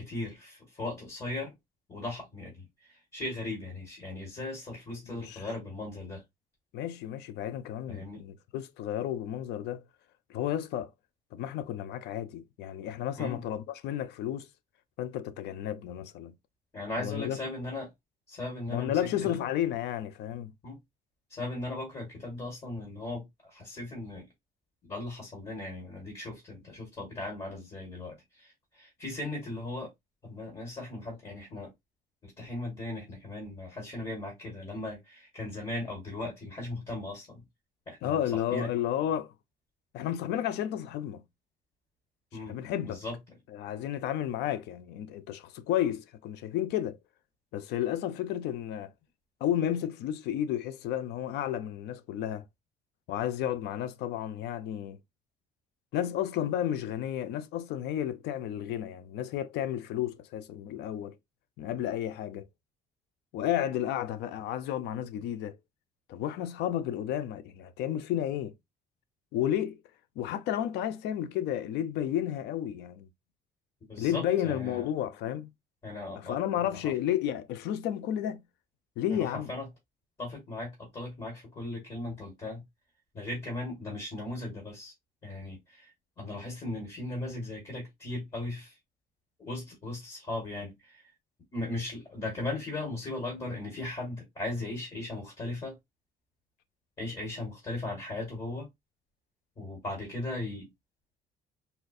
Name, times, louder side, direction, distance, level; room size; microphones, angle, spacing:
voice 1, 0.0-1.5 1.9-2.6 3.1-6.2 7.9-8.2 13.2-13.4 16.7-17.9 18.3-19.4 20.6-20.8 21.3-23.2 23.5-24.3 24.9-28.5 28.8-29.9 30.2-31.7 32.2-37.4 37.9-38.7 42.3-42.5 42.8-43.2 73.9-74.9 75.8-76.8 79.1-79.7 80.2-82.6 83.1-84.9 85.2-85.8 86.2-88.7 89.4-91.0 91.5-95.7 97.0-98.7 99.6-100.7, left 2 dB, 30° left, 1.9 m, -37 dB
voice 2, 5.1-5.5 6.7-9.8 10.3-10.9 11.3-14.5 15.0-16.3 17.0-17.4 18.7-20.5 38.0-39.3 39.9-41.2 42.3-43.0 43.5-47.0 47.5-48.9 49.4-52.4 53.1-55.0 55.9-61.1 61.6-62.4 63.3-65.6 66.1-68.5 69.3-69.8 70.2-73.1 74.0-75.5 76.1-78.4 79.0-79.5, left 11 dB, 80° left, 0.5 m, -32 dB
4.3 x 2.3 x 2.5 m
cardioid pair, 110°, 17 cm